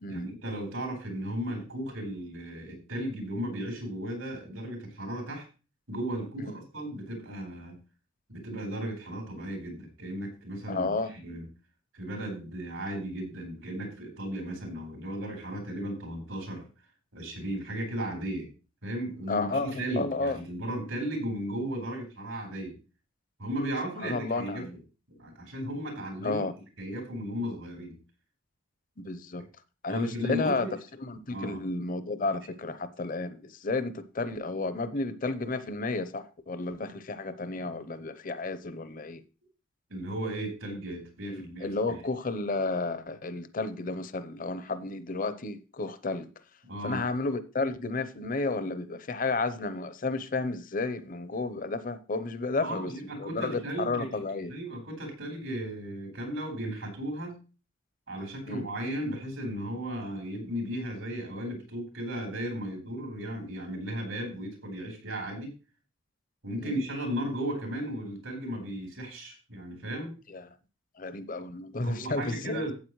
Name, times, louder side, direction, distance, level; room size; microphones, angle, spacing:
voice 1, 0.1-5.4 5.9-7.8 8.3-11.5 11.9-16.6 17.1-18.5 18.8-22.8 23.4-24.8 25.1-26.5 26.8-27.9 29.9-30.7 31.3-31.6 39.9-42.0 46.7-47.0 52.6-57.3 58.1-65.5 66.4-70.1 71.8-72.7, right 1 dB, 80° right, 4.2 m, -35 dB
voice 2, 10.7-11.1 19.3-20.4 24.0-24.7 26.2-26.5 29.0-29.4 29.8-30.7 31.0-39.2 41.3-46.3 46.8-52.9 53.2-54.5 58.5-58.6 66.6-66.8 70.3-70.5 71.0-72.7, left 3 dB, 40° left, 0.8 m, -32 dB
12.0 x 8.5 x 3.2 m
head